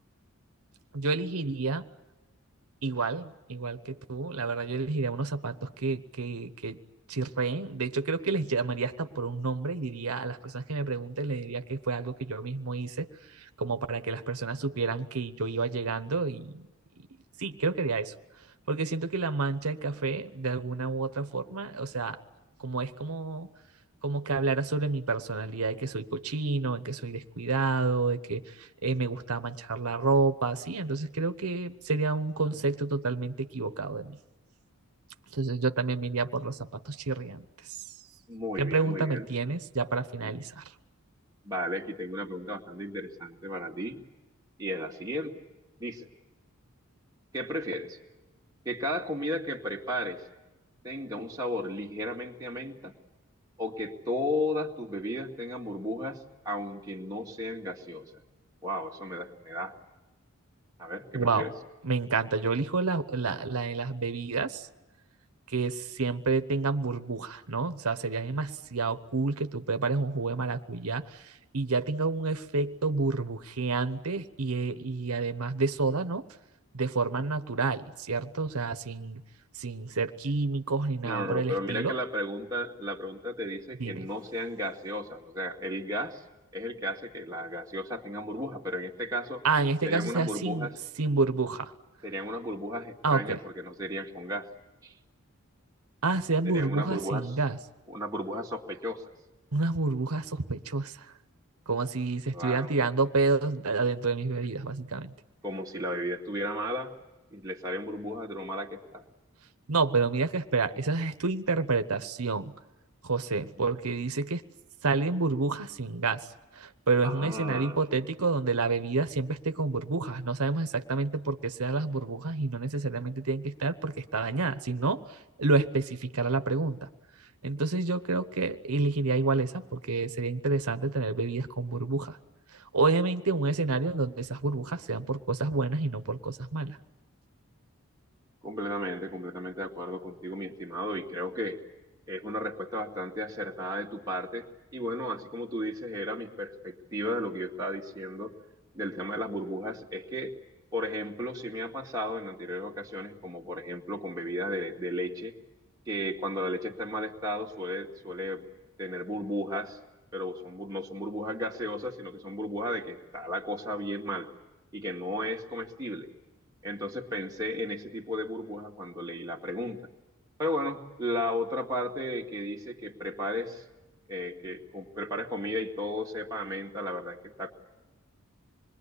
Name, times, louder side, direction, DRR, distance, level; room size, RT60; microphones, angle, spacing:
voice 1, 0.9-1.9 2.8-6.8 7.1-13.1 13.4-16.7 17.4-18.1 18.7-22.2 22.6-23.5 24.0-34.2 35.3-37.4 37.7-37.8 38.6-40.6 61.1-61.5 61.8-64.7 65.5-76.3 76.7-79.2 79.6-82.0 83.8-84.1 89.4-90.7 91.0-91.7 93.0-93.4 96.0-97.6 99.5-101.0 101.7-105.1 109.7-112.5 113.0-114.4 114.8-116.3 116.6-126.9 127.4-132.2 132.7-136.8, right 3 dB, 85° right, 9 dB, 1.1 m, -29 dB
voice 2, 38.3-39.3 40.2-40.3 41.4-44.0 44.6-45.4 45.8-46.1 47.3-48.0 48.7-50.2 50.8-52.9 53.6-56.2 56.5-58.0 58.6-59.7 60.8-61.5 81.0-86.2 86.5-89.4 89.8-90.8 92.0-94.5 94.8-94.9 96.4-97.3 97.9-99.0 102.3-102.7 105.4-106.9 107.3-109.0 117.0-117.8 138.4-141.6 142.1-144.5 144.7-148.3 148.7-150.3 150.7-155.3 155.9-158.5 158.8-159.8 160.1-164.3 164.7-166.1 166.6-169.8 170.4-173.7 174.1-177.5, equal, 15° right, -1 dB, 2.2 m, -34 dB
26.5 x 21.5 x 9.9 m, 1.1 s
head